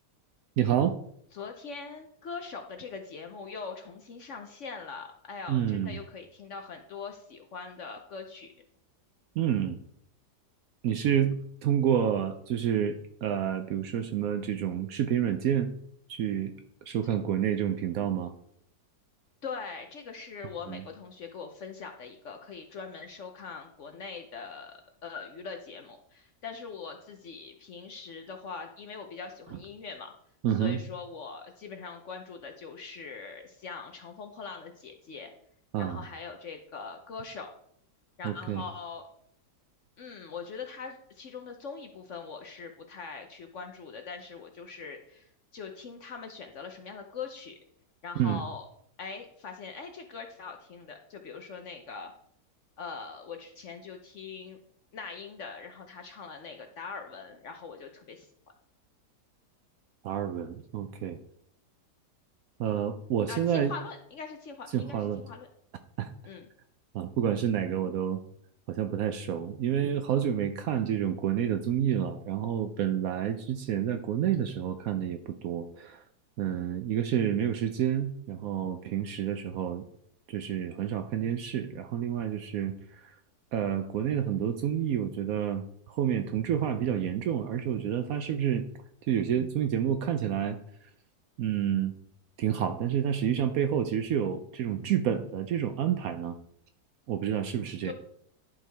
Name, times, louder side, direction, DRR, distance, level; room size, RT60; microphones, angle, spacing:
voice 1, 0.6-1.0 5.5-6.0 9.4-9.8 10.8-15.7 16.1-16.5 16.9-18.3 20.7-20.8 29.5-29.6 30.4-30.8 35.7-36.0 38.2-38.6 48.2-48.4 60.0-61.2 62.6-63.7 64.7-65.2 66.0-66.1 66.9-68.2 68.7-76.0 76.4-79.8 80.3-83.1 83.5-88.6 89.0-90.6 91.4-91.9 92.4-96.4 97.1-97.9, right 9 dB, 70° right, 8 dB, 0.9 m, -29 dB
voice 2, 1.3-8.5 19.4-30.1 30.6-35.3 35.8-37.5 38.2-39.1 40.0-47.6 48.0-48.6 49.0-52.1 52.8-54.6 54.9-58.3 63.3-65.5 66.2-66.5 97.8-97.9, left 5 dB, 60° left, 5 dB, 0.8 m, -42 dB
11.0 x 4.6 x 3.4 m, 0.68 s
omnidirectional pair, 1.8 m